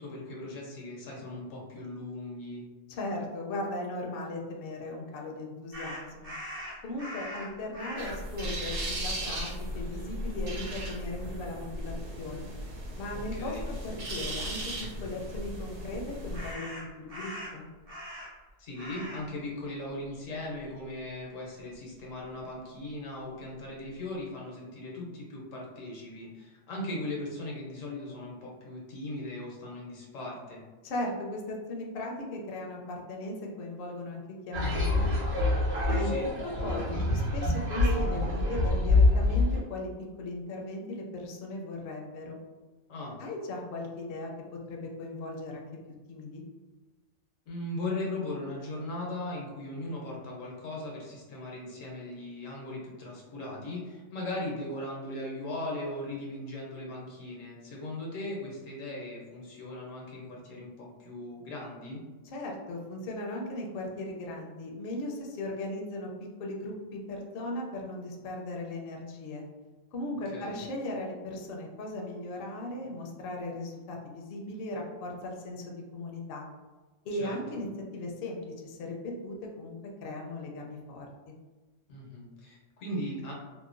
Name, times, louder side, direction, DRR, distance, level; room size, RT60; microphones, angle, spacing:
voice 1, 0.0-2.6 13.1-13.7 18.6-30.6 36.0-36.3 42.9-43.2 47.5-62.0 70.3-70.6 77.1-77.6 81.9-83.3, left 1 dB, 90° left, -3 dB, 1.2 m, -38 dB
voice 2, 2.9-6.3 6.8-12.5 13.0-17.7 30.8-35.4 35.9-36.1 36.4-39.9 40.2-42.4 43.2-44.3 44.7-45.7 46.1-46.4 62.2-66.1 66.4-69.4 69.9-76.4 77.0-77.7 77.9-81.3, left 1 dB, 60° left, 0 dB, 0.6 m, -37 dB
sound 1, 5.7-8.3 9.1-9.2 9.6-10.5 16.3-18.5 18.8-19.3 19.6-21.2, equal, 40° right, 0.6 m, -42 dB
sound 2, 8.0-16.5, right 1 dB, 85° right, 1.1 m, -37 dB
sound 3, 34.5-39.6, left 2 dB, 55° right, 1.1 m, -26 dB
2.9 x 2.1 x 2.4 m, 1.2 s
omnidirectional pair, 1.3 m